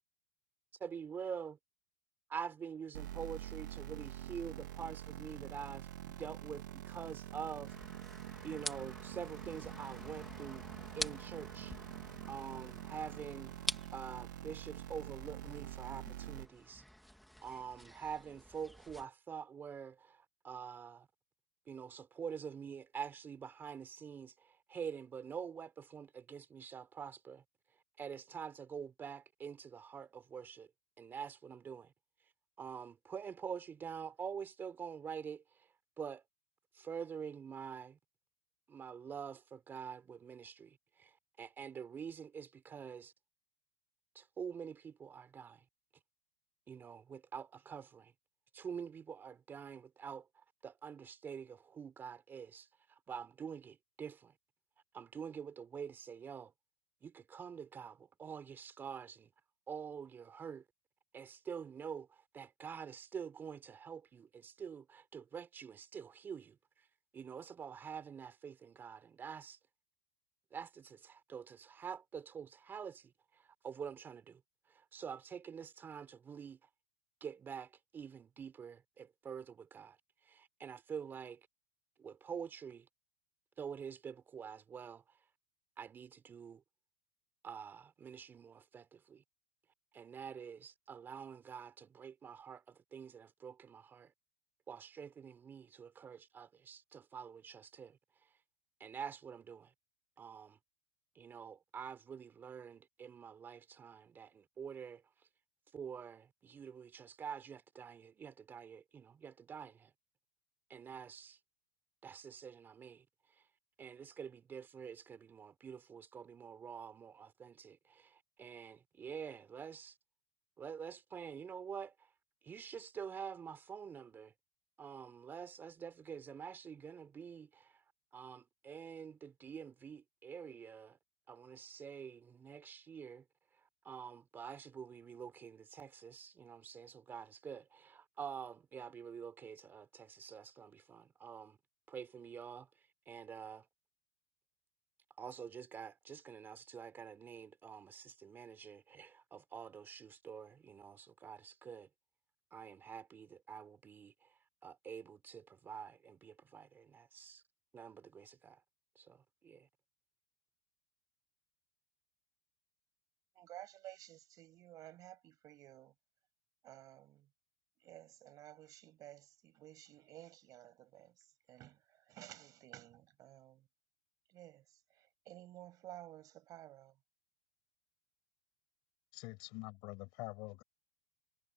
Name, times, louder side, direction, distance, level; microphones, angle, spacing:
voice 1, 0.8-1.6 2.3-7.7 8.4-10.6 11.0-11.7 12.3-13.5 13.9-16.8 17.4-20.2 20.4-21.1 21.7-24.3 24.7-27.4 28.0-30.7 31.0-31.9 32.6-35.4 36.0-36.2 36.7-38.0 38.7-41.1 41.4-43.1 44.1-45.6 46.7-48.1 48.5-50.3 50.6-52.7 53.1-54.3 54.9-56.5 57.0-59.3 59.7-60.6 61.1-62.1 62.3-66.6 67.1-69.6 70.5-73.0 73.6-74.4 74.9-76.6 77.2-80.0 80.3-81.4 82.0-82.8 83.6-85.0 85.8-86.6 87.4-89.2 89.9-94.1 94.7-98.0 98.8-99.7 100.2-100.6 101.1-105.0 105.7-109.9 110.7-111.4 112.0-113.0 113.8-118.1 118.4-119.9 120.6-121.9 122.5-124.3 124.8-127.7 128.1-131.0 131.3-133.2 133.8-141.6 141.9-142.7 143.1-143.6 145.2-151.9 152.5-154.1 154.6-157.4 157.7-158.6 159.1-159.2 159.4-159.7, right 7 dB, 20° right, 4.9 m, -47 dB
sound 1, 2.9-16.5, right 13 dB, 90° right, 1.9 m, -46 dB
sound 2, 7.7-19.1, equal, ahead, 1.9 m, -48 dB
voice 2, 163.4-165.9 166.6-167.3 167.8-173.6 174.3-176.9, right 14 dB, 35° right, 7.8 m, -54 dB
voice 3, 179.1-180.6, left 27 dB, 50° left, 6.6 m, -46 dB
supercardioid pair, 140°, 10 cm